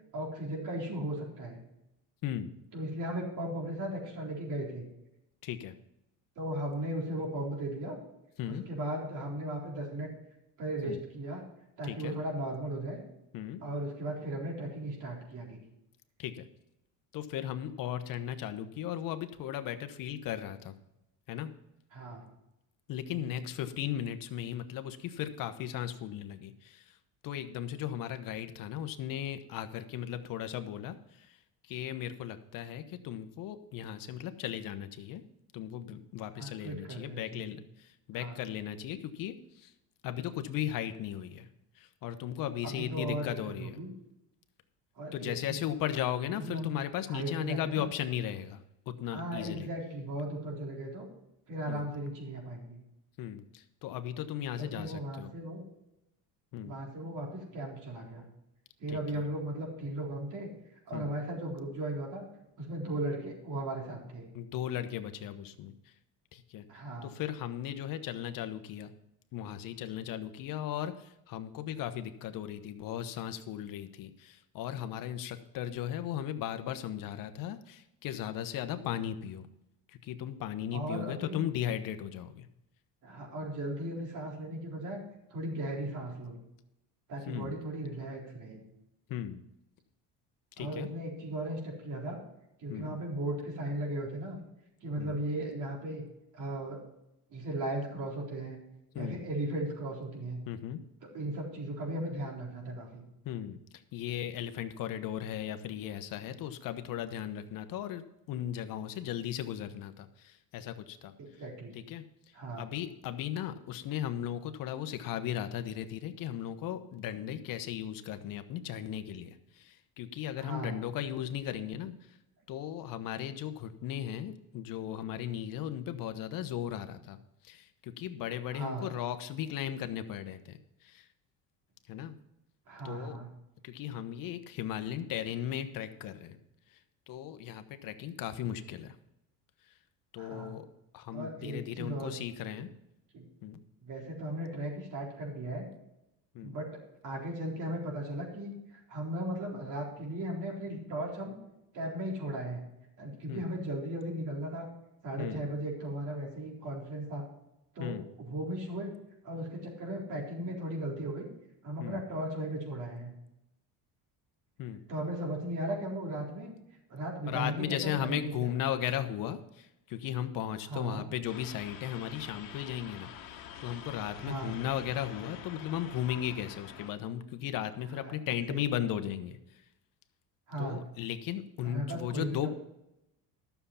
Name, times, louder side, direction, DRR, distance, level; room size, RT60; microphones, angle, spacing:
voice 1, 0.1-1.6 2.7-4.9 6.4-8.0 8.4-10.1 10.6-11.4 11.8-13.0 13.6-15.6 21.9-22.2 23.1-23.4 36.4-37.5 38.2-38.4 42.6-43.9 45.0-45.6 46.4-46.7 47.1-47.9 49.1-51.1 51.5-52.8 54.6-55.6 56.6-58.2 58.8-60.5 60.9-62.2 62.6-64.3 66.7-67.1 80.7-81.4 83.0-85.0 85.3-86.4 87.1-88.6 90.6-92.2 92.6-94.4 94.8-96.0 96.3-96.8 97.3-98.6 98.9-100.4 101.0-103.0 111.2-111.7 112.3-112.7 120.4-120.8 128.5-128.8 132.7-133.3 140.2-140.6 141.1-142.2 143.1-143.2 143.8-145.7 146.4-146.7 147.0-148.5 148.9-151.4 151.7-152.6 153.0-154.7 155.0-157.2 157.7-158.9 159.2-161.3 161.6-163.1 164.9-166.5 166.9-168.5 170.7-171.1 174.2-174.6 178.0-178.6 180.5-180.8 181.6-182.5, right 1 dB, 55° right, -1 dB, 4.1 m, -37 dB
voice 2, 5.4-5.7 8.4-8.6 10.8-11.0 11.8-12.2 13.3-13.6 16.2-16.5 17.1-20.8 21.3-21.5 22.9-26.9 27.2-31.4 31.7-35.2 35.5-39.7 40.0-41.5 41.8-43.8 45.1-49.7 51.7-51.9 53.2-55.3 56.5-56.8 59.1-59.2 60.9-61.1 64.3-65.7 66.3-66.7 67.0-68.9 69.3-79.5 80.0-82.5 87.3-87.5 89.1-89.4 90.6-90.9 92.7-93.0 95.0-95.2 98.9-99.2 100.5-100.8 103.2-103.6 103.9-111.1 111.7-112.0 112.6-121.9 122.5-127.2 127.4-131.1 131.9-132.1 132.8-133.2 133.6-136.4 136.7-136.8 137.1-139.0 140.1-140.7 140.9-142.7 143.4-143.6 146.3-146.5 153.3-153.4 155.2-155.4 157.8-158.0 161.8-162.0 164.6-164.8 167.3-179.6 180.6-182.5, left 11 dB, 60° left, 9 dB, 1.1 m, -36 dB
sound 1, 171.3-176.9, left 9 dB, 85° left, 1.4 m, -47 dB
12.5 x 7.0 x 5.7 m, 0.87 s
cardioid pair, 120°, 38 cm